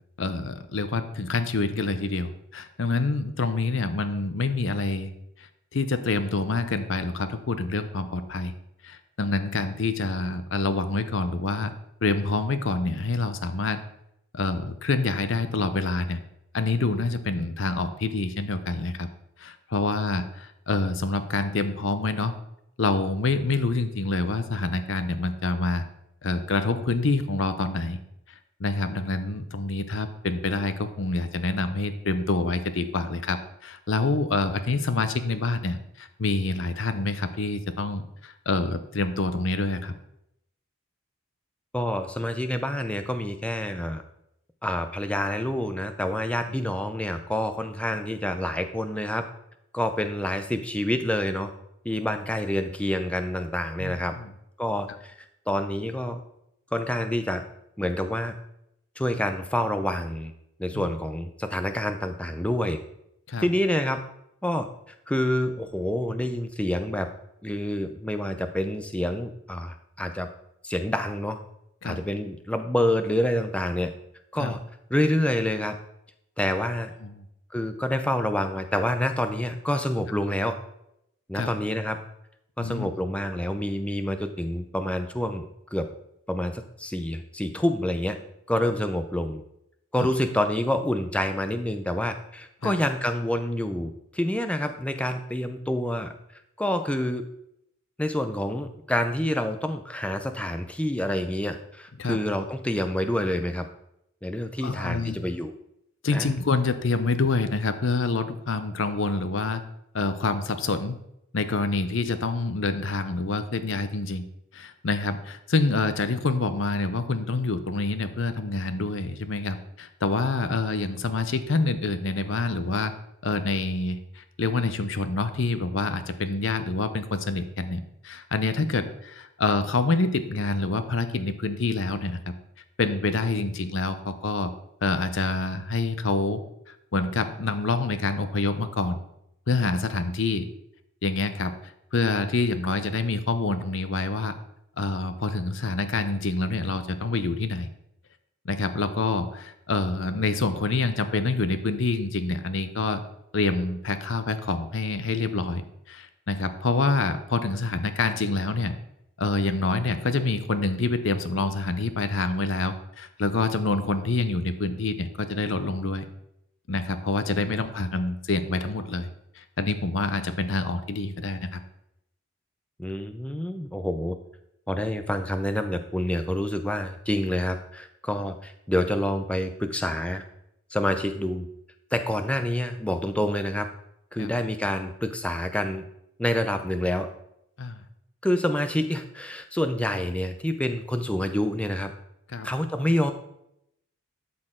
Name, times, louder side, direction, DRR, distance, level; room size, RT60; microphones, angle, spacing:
voice 1, 0.2-5.1 5.4-8.5 8.8-11.7 12.0-13.8 14.3-16.2 16.5-19.1 19.4-22.3 22.8-25.8 26.2-28.0 28.6-39.9 46.5-46.7 53.8-54.3 60.7-60.9 63.3-63.5 71.8-72.0 74.4-74.5 77.0-77.2 81.3-81.5 82.6-82.9 92.6-92.7 102.0-102.2 104.6-105.2 106.0-109.6 109.9-111.0 111.3-114.2 114.5-122.9 123.2-132.3 132.8-134.5 134.8-136.4 136.7-139.0 139.5-140.5 141.0-144.3 144.8-147.7 148.4-153.0 153.3-158.7 159.2-166.0 166.7-169.1 169.4-171.6 184.2-184.3 187.6-187.8 192.3-192.5, left 3 dB, 65° left, 11 dB, 0.6 m, -27 dB
voice 2, 41.7-44.0 44.6-49.2 49.7-51.5 51.8-54.2 54.6-55.2 55.5-56.2 56.7-57.4 57.8-58.3 59.0-60.3 60.6-62.8 63.4-64.1 64.4-64.7 65.1-67.1 67.4-70.3 70.6-71.4 71.8-73.9 74.3-74.6 74.9-75.8 76.4-76.9 77.5-80.6 81.3-82.0 82.6-85.9 86.3-88.2 88.5-89.4 89.9-96.1 96.6-97.3 98.0-103.7 104.2-105.5 106.1-106.3 172.8-174.2 174.7-180.2 180.7-181.5 181.9-183.7 184.1-185.8 186.2-187.1 188.2-191.9 192.4-193.1, left 1 dB, 5° left, 8 dB, 0.5 m, -27 dB
12.0 x 4.3 x 3.7 m, 0.79 s
head